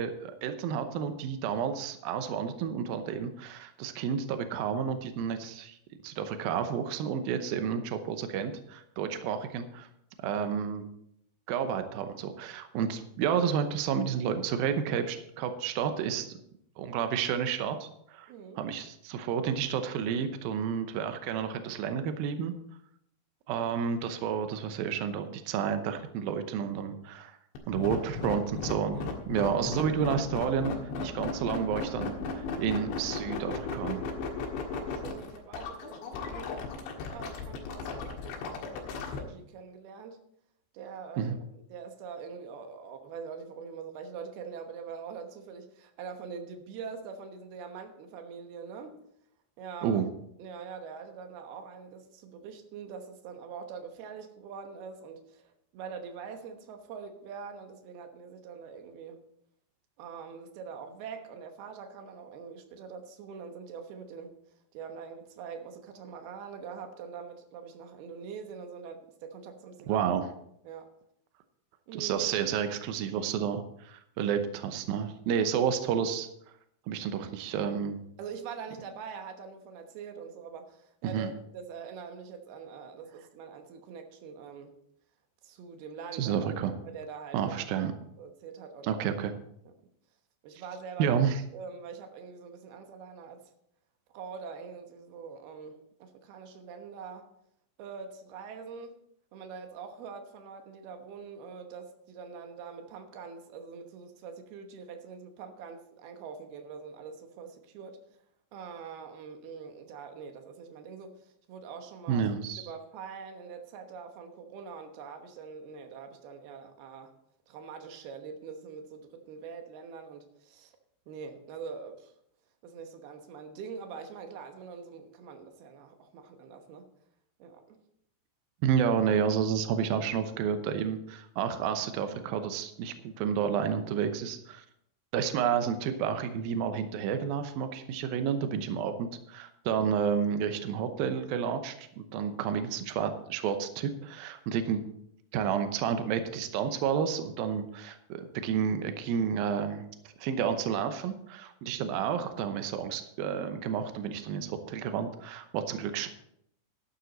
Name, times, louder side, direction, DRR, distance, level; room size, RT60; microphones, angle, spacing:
voice 1, 0.0-5.8 6.0-9.9 10.2-10.9 11.5-16.3 16.8-18.3 18.6-22.5 23.5-27.4 27.7-30.8 31.0-34.0 41.2-41.4 49.8-50.1 69.9-70.3 71.9-76.3 76.9-78.0 81.0-81.3 86.1-86.7 87.3-87.9 88.8-89.3 91.0-91.4 112.1-112.7 128.6-134.6 135.1-144.8 145.3-149.8 150.2-156.1, right 7 dB, 90° right, 8 dB, 2.0 m, -30 dB
voice 2, 18.3-18.6 34.7-36.6 37.1-40.2 40.7-49.0 49.6-50.0 50.4-59.2 60.0-64.4 64.7-70.0 70.6-70.9 71.9-72.3 78.2-84.8 85.4-86.5 86.8-89.1 90.4-91.3 91.5-93.5 94.1-97.3 97.8-99.0 99.3-108.0 108.5-112.3 112.6-117.1 117.5-120.7 121.1-122.1 122.6-126.9 127.4-127.8, right 6 dB, 70° right, 6 dB, 2.7 m, -44 dB
sound 1, 27.6-39.2, left 5 dB, 75° left, 3.9 m, -35 dB
12.5 x 9.9 x 4.0 m, 0.73 s
omnidirectional pair, 5.5 m